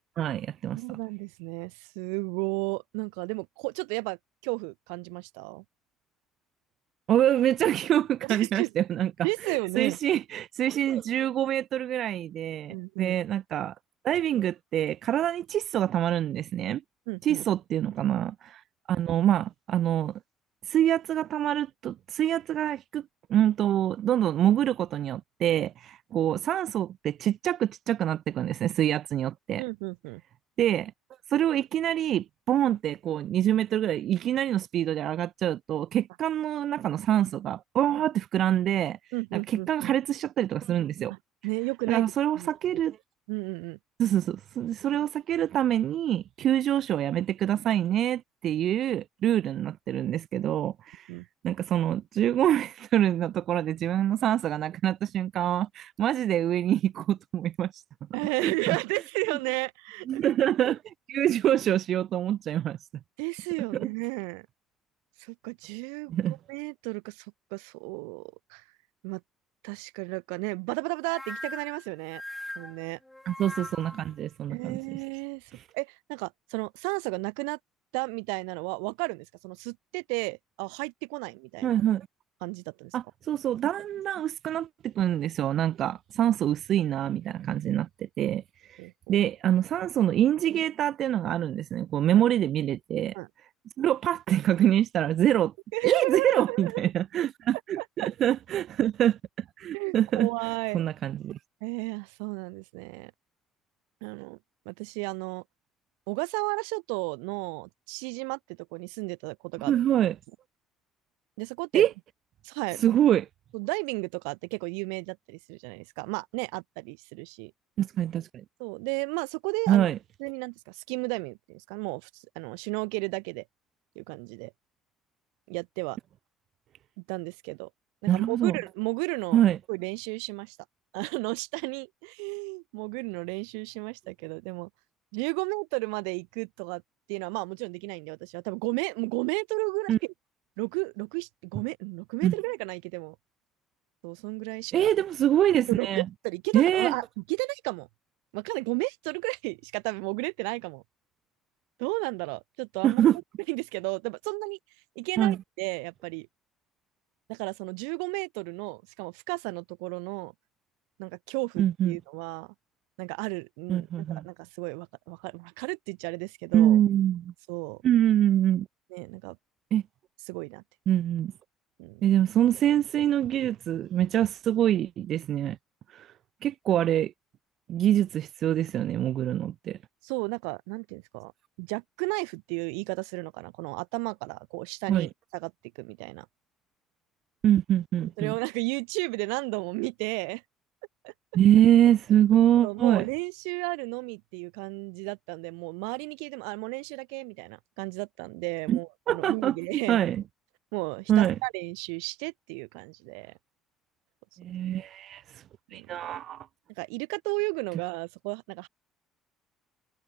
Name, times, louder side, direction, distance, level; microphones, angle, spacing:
voice 1, 0.2-0.8 7.1-13.7 14.0-16.8 17.2-20.1 20.6-23.0 23.3-29.6 30.6-30.9 31.3-39.0 39.3-41.1 41.9-43.0 44.0-51.2 51.4-57.8 58.4-58.8 59.3-59.4 60.1-62.8 66.1-66.3 73.3-75.0 75.5-75.6 81.6-82.1 82.9-88.8 89.1-93.2 93.8-95.5 95.8-100.3 100.7-101.4 109.6-110.1 111.7-111.9 112.8-113.3 117.8-118.4 119.7-120.0 128.1-128.6 129.3-129.6 139.9-140.0 142.2-142.3 144.7-146.1 146.5-146.9 152.8-153.2 155.2-155.4 161.6-162.0 163.7-164.3 166.5-167.3 167.8-168.7 169.7-169.8 170.9-171.3 172.0-175.6 175.9-176.1 176.4-177.1 177.7-179.8 184.9-185.1 187.4-188.3 191.3-193.1 198.7-198.8 199.1-199.6 199.9-200.2 201.1-201.4 204.4-205.4 205.7-206.5, right 11 dB, 60° right, 0.9 m, -25 dB
voice 2, 0.7-4.2 4.4-5.6 8.2-8.7 9.2-10.0 12.7-13.2 17.1-17.5 29.6-30.2 39.1-39.9 41.1-41.2 41.4-42.1 42.3-42.5 43.3-43.8 51.1-51.3 58.1-60.2 63.2-64.5 65.2-67.3 67.5-68.6 69.0-69.2 69.6-72.2 72.6-73.0 74.5-77.6 77.9-81.8 82.4-83.0 88.8-89.2 92.1-92.2 93.1-93.3 95.7-96.9 97.8-98.1 99.7-100.8 101.6-103.1 104.0-104.4 104.6-105.4 106.1-108.4 108.7-109.7 111.4-111.9 112.4-112.8 113.5-117.5 118.6-119.9 120.2-123.4 123.9-124.5 125.5-126.0 127.0-127.7 128.0-130.6 130.9-134.7 135.1-136.8 137.1-139.9 140.6-143.1 144.0-144.9 145.7-147.9 148.3-150.8 151.8-153.0 153.5-154.6 155.0-156.3 157.3-160.3 161.0-162.5 163.0-163.9 164.2-166.8 167.5-167.8 168.9-169.4 170.3-170.6 171.8-172.0 180.0-181.3 181.6-185.5 185.8-186.3 188.2-190.4 191.0-191.1 192.6-200.0 200.7-203.3 205.7-205.9 206.8-208.7, right 40 dB or more, 90° right, 2.8 m, -33 dB
sound 1, 71.0-74.1, left 1 dB, 10° left, 6.1 m, -40 dB
supercardioid pair, 75°, 0 cm